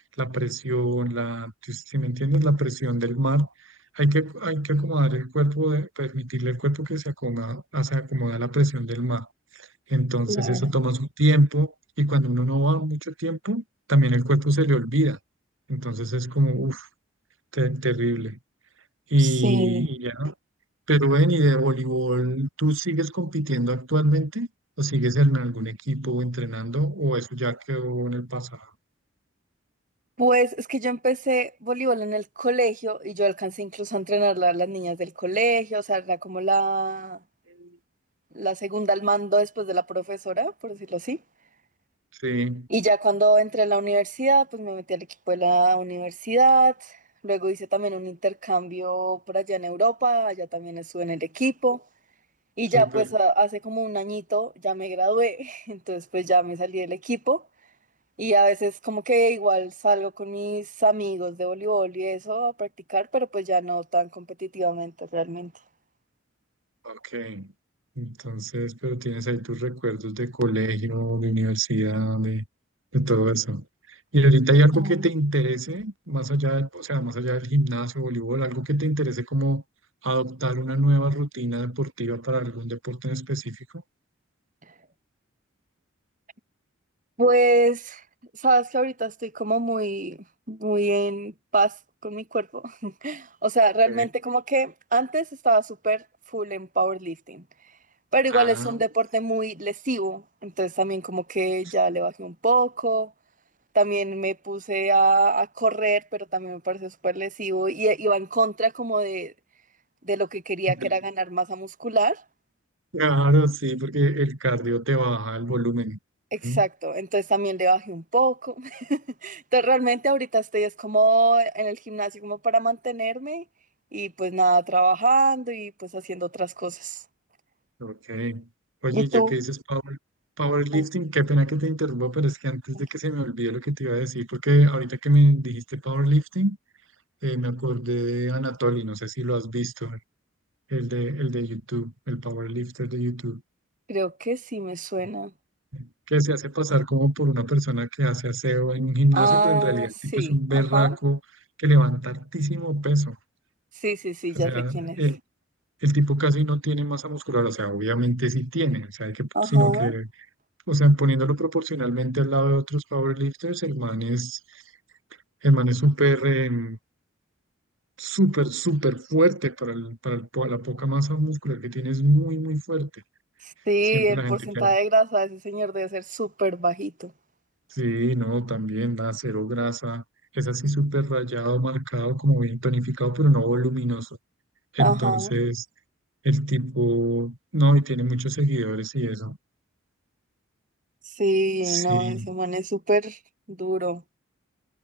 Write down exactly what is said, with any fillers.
la presión, la, si me entiendes, la presión del mar. Hay que, hay que acomodar el cuerpo, de- permitirle al cuerpo que se acomoda, se acomoda a la presión del mar. Entonces eso Claro. toma su tiempo y cuando uno no va mucho tiempo, también el cuerpo se le olvida. Entonces es como, uff, terrible. Sí. Y, y ya. Pero ven, y de voleibol, ¿tú sigues compitiendo actualmente? ¿O sigues en algún equipo entrenando? ¿O eso ya quedó en el pasado? Pues es que yo empecé voleibol en el colegio y yo alcancé incluso a entrenar a las niñas del colegio, o sea, era como la, la segunda al mando después de la profesora, por decirlo así. Sí, Y ya cuando entré a la universidad, pues me metí al equipo de la universidad. Luego hice también un intercambio por allá en Europa, allá también estuve en el equipo. Y ya pues súper. a- hace como un añito ya me gradué, entonces pues ya me salí del equipo. Y a veces como que igual salgo con mis amigos de voleibol y eso a practicar, pero pues ya no tan competitivamente realmente. Ok. Entonces, pero tienes ahí tus recuerdos de colegio, de universidad, de, de todo eso. Y ahorita hay algo que te Mm. interese, más allá del, o sea, más allá del gimnasio, voleibol, algo que te interese como adoptar una nueva rutina deportiva para algún deporte en específico. Pues, sabes que ahorita estoy como muy, muy en paz con mi cuerpo. O sea, Ok. realmente como que antes estaba súper full en powerlifting, pero igual es un Ah, deporte muy lesivo, entonces también como que ya le bajé un poco. También me puse a, a correr, pero también me pareció súper lesivo y eh, iba en contra como de, de lo que quería, que era de- ganar masa muscular. claro, sí, porque el cardio te baja el volumen. ¿Mm? Exacto, entonces también le bajé un poco. Entonces realmente ahorita estoy es como en el gimnasio como para mantenerme y pues nada, trabajando y pues haciendo otras cosas. Ok. ¿Y Oye, ya que tú? dices power, powerlifting, qué pena que te interrumpa, pero es que antes de que se me olvide lo que te iba a decir, porque ahorita que me dijiste powerlifting, eh, me acordé de Anatoly, no sé si lo has visto, el de, el de YouTube, el powerlifter de YouTube, Creo que sí me suena. que se hace pasar como por una persona que hace aseo en un gimnasio, pero en Ah, realidad el tipo es sí, un ajá. berraco que levanta altísimo peso. Sí, sí, sí, O ya sé sea, quién es. el, el tipo casi no tiene masa muscular, o sea, obviamente sí tiene, o sea, hay que, sino Ajá. que, o sea, poniéndolo proporcionalmente al lado de otros powerlifters, el man es, el man es súper, em, súper, súper fuerte para, el- para el po- la poca masa muscular que tiene, es muy, muy fuerte. Sí, Siempre el la gente que, porcentaje de grasa de ese señor debe ser súper bajito. sí, no, también da cero grasa, es así súper rayado, marcado, como bien tonificado, pero no voluminoso. Ajá. Entonces, el tipo, no, y tiene muchos seguidores y eso. Sí, no, ese Sí, man es súper duro.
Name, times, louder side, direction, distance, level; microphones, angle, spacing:
voice 1, 0.2-3.5 3.9-9.3 9.9-11.7 12.0-13.6 13.9-15.2 15.7-16.9 17.5-18.4 19.1-20.3 20.9-24.5 24.8-28.7 37.6-37.7 42.2-42.7 52.7-53.0 66.8-67.5 68.0-72.4 72.9-73.6 74.1-79.6 80.0-83.6 93.9-94.1 98.3-98.7 110.8-110.9 112.9-116.0 116.4-116.6 127.8-128.4 128.8-130.0 130.4-136.6 137.2-140.0 140.7-143.4 145.7-151.2 151.6-153.1 154.3-155.2 155.8-160.1 160.7-164.4 165.4-166.8 168.0-172.9 173.9-174.7 177.7-180.0 180.3-184.1 184.7-185.6 186.2-189.4 191.6-192.3, right 1 dB, 70° right, 3.4 m, -24 dB
voice 2, 10.3-10.8 19.2-19.9 30.2-37.2 38.3-41.2 42.7-46.9 47.2-51.8 52.6-57.4 58.2-65.5 74.7-75.1 87.2-88.0 88.4-90.2 90.5-91.8 92.0-96.0 96.3-97.4 98.1-103.1 103.7-109.3 110.0-112.2 116.3-123.4 123.9-127.0 128.9-129.3 130.7-130.8 132.8-132.9 143.9-145.3 149.1-151.0 153.8-155.0 159.3-159.9 173.7-177.1 184.8-185.3 191.2-193.2 193.5-194.0, right 2 dB, 40° right, 4.6 m, -24 dB
head